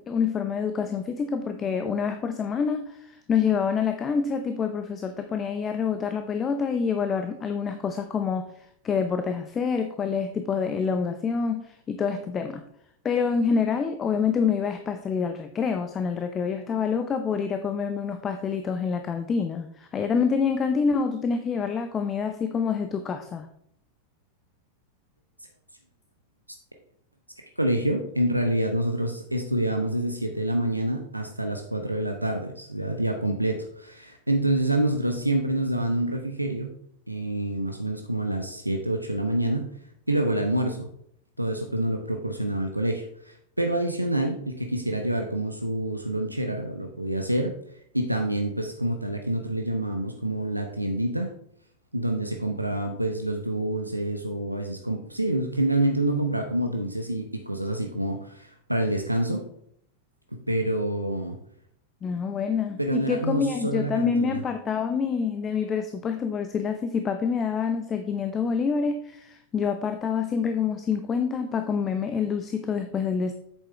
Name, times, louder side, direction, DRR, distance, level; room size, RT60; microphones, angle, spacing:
voice 1, 0.0-12.6 13.0-23.5 62.0-73.3, left 6 dB, 25° left, 7 dB, 0.6 m, -27 dB
voice 2, 27.6-36.7 37.1-39.7 40.1-40.9 41.4-47.5 47.9-51.3 51.9-59.5 60.3-61.4 62.8-64.4, right 1 dB, 85° right, 4 dB, 0.7 m, -27 dB
8.4 x 6.7 x 3.3 m, 0.69 s
figure-of-eight pair, 90°, 0 cm